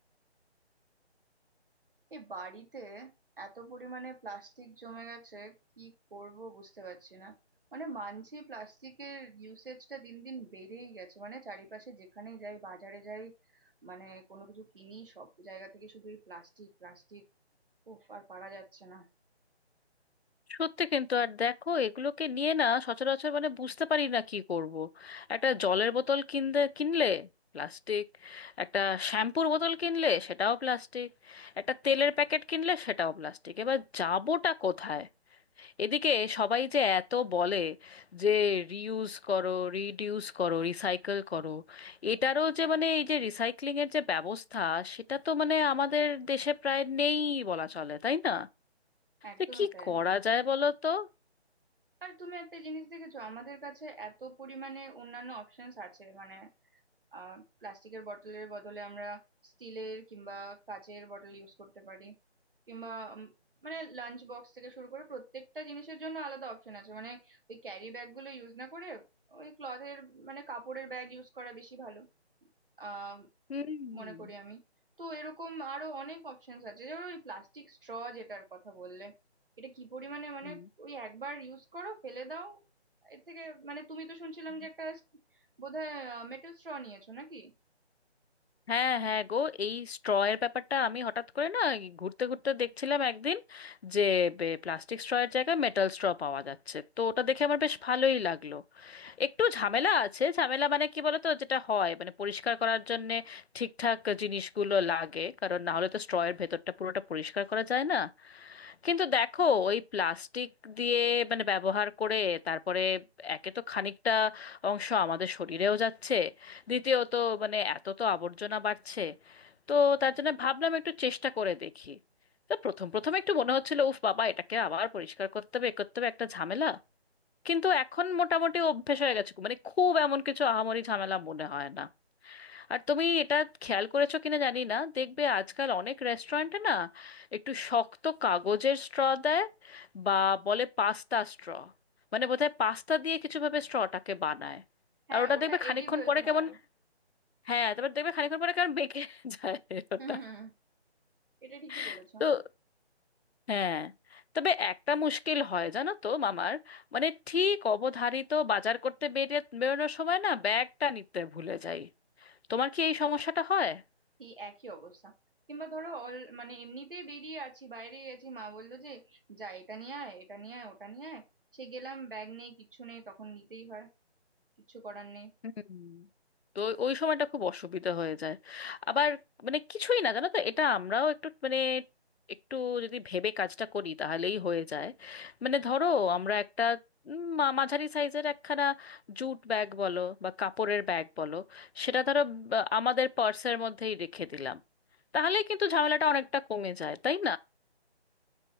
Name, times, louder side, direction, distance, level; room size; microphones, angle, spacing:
voice 1, 2.1-3.1 3.4-7.3 7.7-13.3 13.6-17.2 17.9-19.1 49.2-50.0 52.0-56.5 57.1-62.1 62.7-63.3 63.6-69.0 69.3-72.1 72.8-73.3 73.9-74.6 75.0-79.1 79.6-82.6 83.0-85.0 85.6-87.5 145.1-146.6 150.0-150.5 151.4-152.2 164.2-165.1 165.5-171.2 171.5-173.9 174.7-175.3, right 3 dB, 55° right, 2.2 m, -44 dB
voice 2, 20.5-27.3 27.5-35.1 35.6-48.5 49.5-51.1 73.5-74.3 80.5-80.6 88.7-122.0 122.6-126.8 127.4-131.9 132.2-141.7 142.1-144.6 145.1-146.5 147.5-150.2 151.7-152.4 153.5-161.9 162.2-163.8 175.7-176.1 176.6-181.2 181.4-181.8 182.5-186.8 187.1-194.6 195.1-197.4, left 6 dB, 70° left, 0.6 m, -30 dB
6.2 x 4.4 x 4.4 m
figure-of-eight pair, 160°, 33 cm